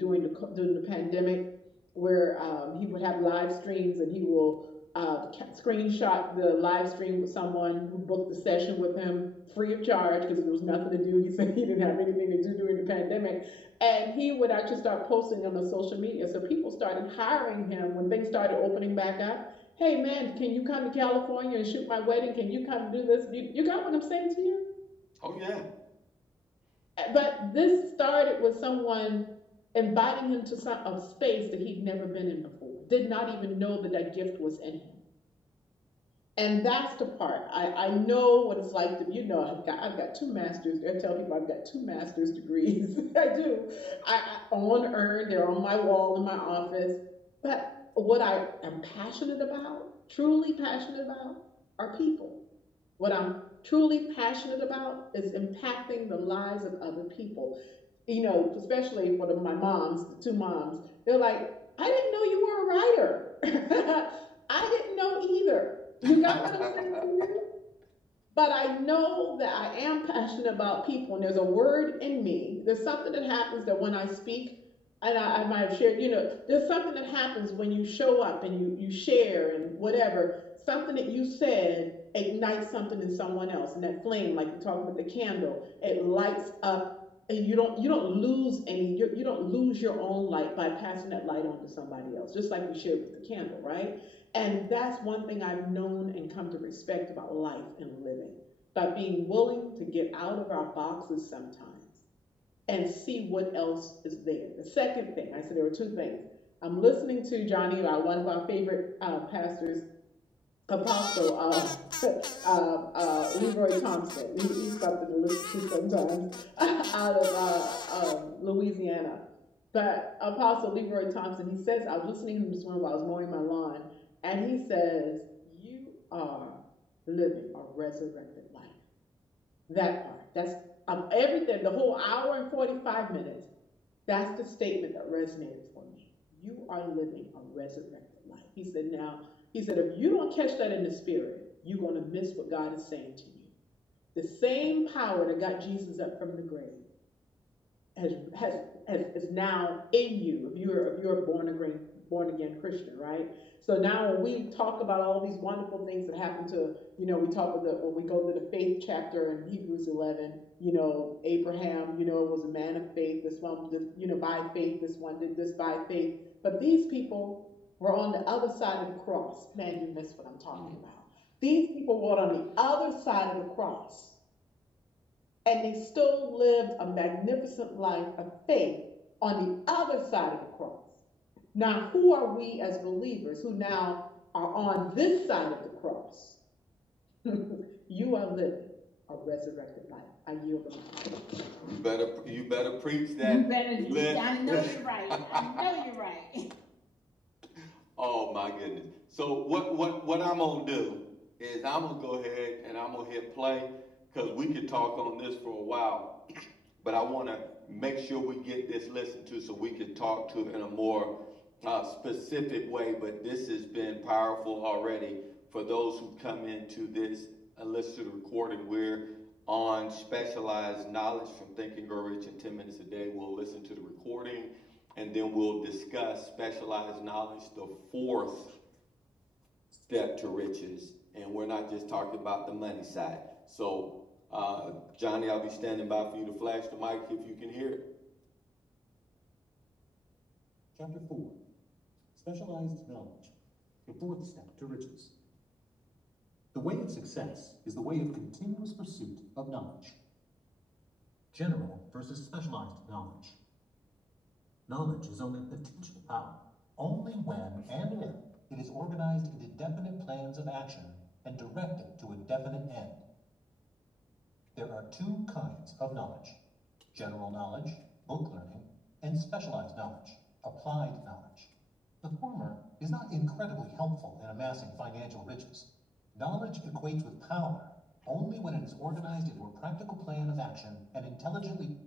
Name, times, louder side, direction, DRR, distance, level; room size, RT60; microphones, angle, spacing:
voice 1, 0.0-1.4 1.9-4.6 4.9-19.4 19.8-24.7 27.0-29.2 29.7-34.9 36.4-46.9 47.4-47.7 48.0-49.8 50.1-51.4 51.8-52.3 53.0-53.3 53.6-57.7 58.1-60.8 61.1-61.5 61.8-65.7 66.0-67.4 68.4-74.5 75.0-80.4 80.7-86.9 87.3-98.3 98.7-101.7 102.7-106.2 106.6-109.8 110.7-111.8 112.0-119.2 119.7-123.8 124.2-125.2 125.5-126.6 127.1-128.7 129.7-130.5 130.9-133.4 134.1-135.9 136.4-138.0 138.2-139.2 139.5-143.1 144.2-146.8 148.0-151.8 152.1-153.3 153.7-166.1 166.4-167.3 167.8-171.0 171.4-174.1 175.5-178.8 179.2-180.7 181.5-184.0 184.3-186.3 187.2-187.6 187.9-188.7 189.1-191.8, left 4 dB, 80° left, 3 dB, 1.4 m, -30 dB
voice 2, 25.2-25.6 66.0-67.1 170.5-170.8 191.6-193.4 193.8-194.2 194.5-194.7 195.1-195.6 197.5-198.8 199.1-201.0 201.4-203.7 204.1-206.0 206.3-206.5 206.8-207.4 207.7-211.1 211.6-215.2 215.5-217.3 217.6-219.0 219.5-224.6 225.0-228.6 229.9-233.2 233.5-233.8 234.3-237.8 240.8-241.3 242.3-243.1 244.0-245.1 246.5-249.9 251.3-253.3 254.7-256.3 256.8-258.1 258.5-260.9 261.2-262.9 264.6-266.3 266.9-267.8 268.1-268.6 269.0-270.1 270.4-271.5 272.0-272.5 272.8-275.6 276.1-277.7 278.1-281.7, left 1 dB, 10° right, -2 dB, 2.4 m, -36 dB
sound 1, 110.8-112.6 113.0-114.9 115.3-118.1, left 6 dB, 55° left, 0.4 m, -39 dB
voice 3, 193.2-196.5, left 3 dB, 40° left, 2 dB, 1.5 m, -32 dB
12.5 x 5.7 x 3.7 m, 0.84 s
wide cardioid pair, 155°, 9 cm